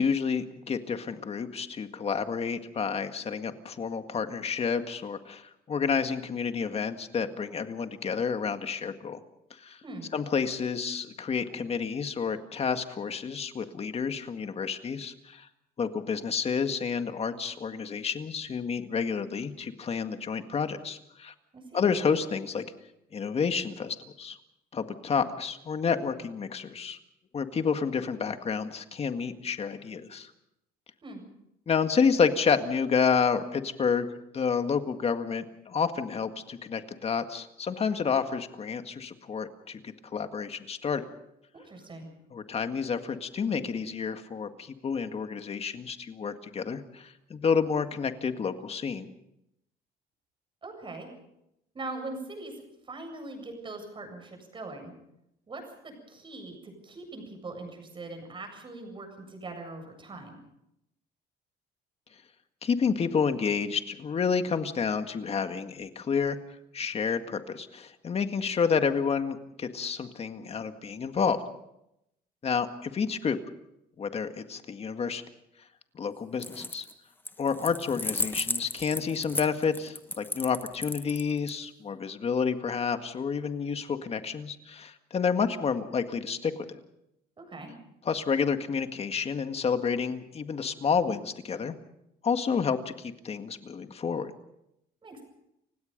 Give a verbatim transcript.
Usually get different groups to collaborate by setting up formal partnerships or organizing community events that bring everyone together around a shared goal. Hmm. Some places create committees or task forces with leaders from universities, local businesses, and arts organizations who meet regularly to plan the joint projects. I see. Others host things like innovation festivals, public talks, or networking mixers, where people from different backgrounds can meet and share ideas. Hmm. Now, in cities like Chattanooga or Pittsburgh, the local government often helps to connect the dots. Sometimes it offers grants or support to get the collaboration started. Interesting. Over time, these efforts do make it easier for people and organizations to work together and build a more connected local scene. Okay. Now, when cities finally get those partnerships going, what's the key to keeping people interested and actually working together over time? Keeping people engaged really comes down to having a clear, shared purpose and making sure that everyone gets something out of being involved. Now, if each group, whether it's the university, local businesses, or arts organizations, can see some benefit, like new opportunities, more visibility perhaps, or even useful connections, then they're much more likely to stick with it. Okay. Plus, regular communication and celebrating even the small wins together also help to keep things moving forward. Makes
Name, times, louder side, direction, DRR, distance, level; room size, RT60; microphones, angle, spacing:
voice 1, 0.0-9.2 9.6-9.8 10.1-15.5 15.8-21.3 21.7-22.6 23.1-24.4 24.7-27.0 27.3-30.3 31.7-34.1 34.3-41.1 42.3-49.1 62.6-66.4 66.7-71.4 72.4-73.4 74.0-75.2 76.0-76.9 77.4-86.8 88.0-91.8 92.2-94.3, left 6 dB, 35° left, 8 dB, 1.9 m, -29 dB
voice 2, 21.5-21.9 31.0-31.2 41.5-42.1 50.6-51.1 51.7-52.5 52.9-54.9 55.5-60.4 87.4-87.7 95.0-95.2, right 2 dB, 30° right, 4 dB, 7.8 m, -41 dB
sound 1, 76.3-76.9 77.2-81.5, left 2 dB, 10° left, 1.1 m, -34 dB
29.5 x 17.0 x 5.3 m, 0.82 s
cardioid pair, 110°, 17 cm